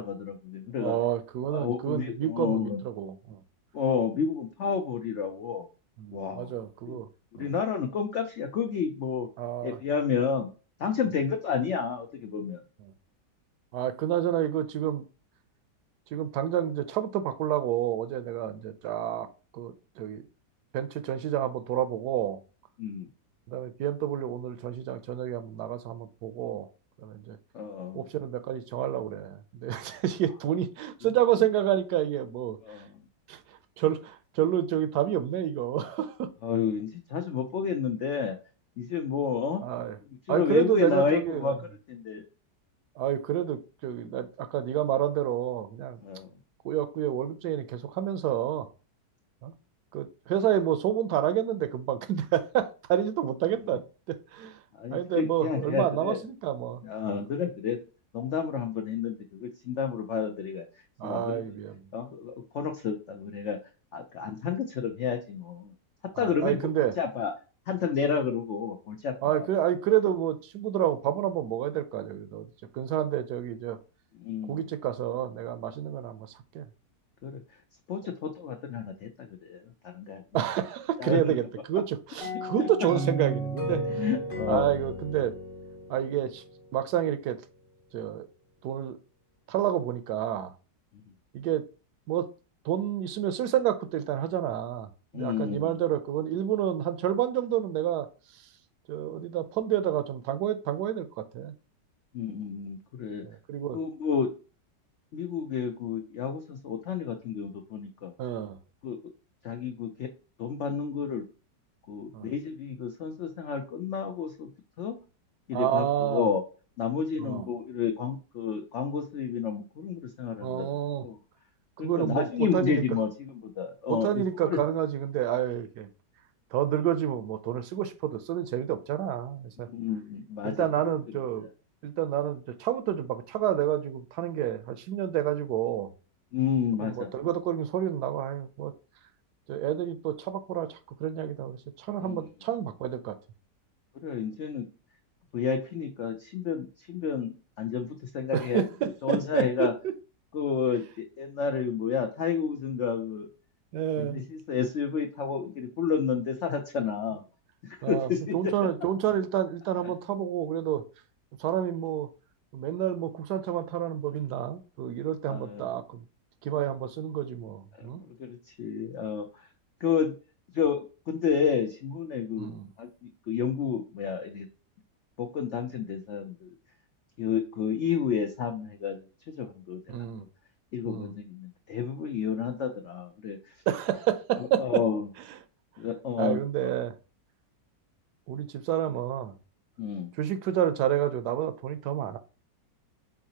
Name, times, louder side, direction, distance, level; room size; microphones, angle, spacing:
voice 1, 0.0-1.0 1.5-2.8 3.7-5.6 6.1-6.5 6.9-7.0 7.4-9.3 9.6-10.5 10.8-12.6 22.8-23.1 27.5-28.0 32.6-32.9 36.4-38.4 38.8-39.6 40.3-41.6 41.9-42.2 46.0-46.3 54.8-56.2 56.8-57.8 58.1-60.7 61.0-61.4 61.9-63.6 63.9-65.7 66.2-66.6 67.0-67.3 67.7-69.5 74.2-74.6 77.2-77.4 77.9-80.2 81.0-81.3 82.6-82.7 83.9-84.7 95.1-95.8 102.1-103.2 103.7-104.3 105.1-108.1 108.8-109.0 109.4-110.1 110.4-111.2 111.9-114.5 114.8-115.0 115.5-116.4 116.8-120.7 121.0-121.2 121.8-124.6 129.7-131.0 136.3-137.1 142.0-142.2 144.0-144.7 145.3-148.7 149.0-149.7 150.3-153.3 154.0-157.2 157.6-158.5 159.8-159.9 165.3-165.7 167.8-169.3 169.8-170.1 170.5-172.5 172.8-172.9 173.3-174.5 175.2-176.5 177.2-180.0 180.7-183.4 184.6-185.1 185.8-186.7 189.8-190.1, left 7 dB, 90° left, 0.6 m, -30 dB
voice 2, 0.8-3.4 6.0-7.1 7.4-7.5 9.4-9.8 13.7-15.0 16.1-19.3 19.5-20.2 20.7-22.4 23.5-26.7 27.0-27.4 27.9-32.6 33.3-33.4 33.8-36.3 39.6-40.0 40.3-41.5 43.0-46.0 46.6-48.7 49.4-49.5 49.9-53.8 54.1-54.6 54.9-57.2 61.0-61.7 66.1-66.9 69.2-72.5 72.7-73.8 74.5-76.3 76.5-76.7 80.3-83.8 84.5-85.3 85.9-86.4 86.7-87.4 87.9-88.3 88.6-89.0 89.5-90.5 91.3-91.6 92.1-92.3 92.6-98.1 98.9-101.5 103.2-103.8 108.2-108.6 112.1-112.3 115.5-116.3 117.2-117.5 120.4-121.1 121.8-122.8 123.9-125.9 126.5-129.7 130.4-131.5 131.8-135.9 136.8-138.7 139.5-143.1 148.3-149.7 153.7-154.2 157.8-160.8 161.4-162.1 162.5-166.0 166.4-168.0 172.4-172.7 179.9-180.2 180.8-181.1 183.7-184.8 186.2-186.9 188.3-189.3 190.2-192.2, right 11 dB, 75° right, 1.1 m, -29 dB
sound 1, 82.2-86.8, right 1 dB, 25° left, 0.8 m, -34 dB
4.7 x 4.0 x 2.8 m
omnidirectional pair, 1.9 m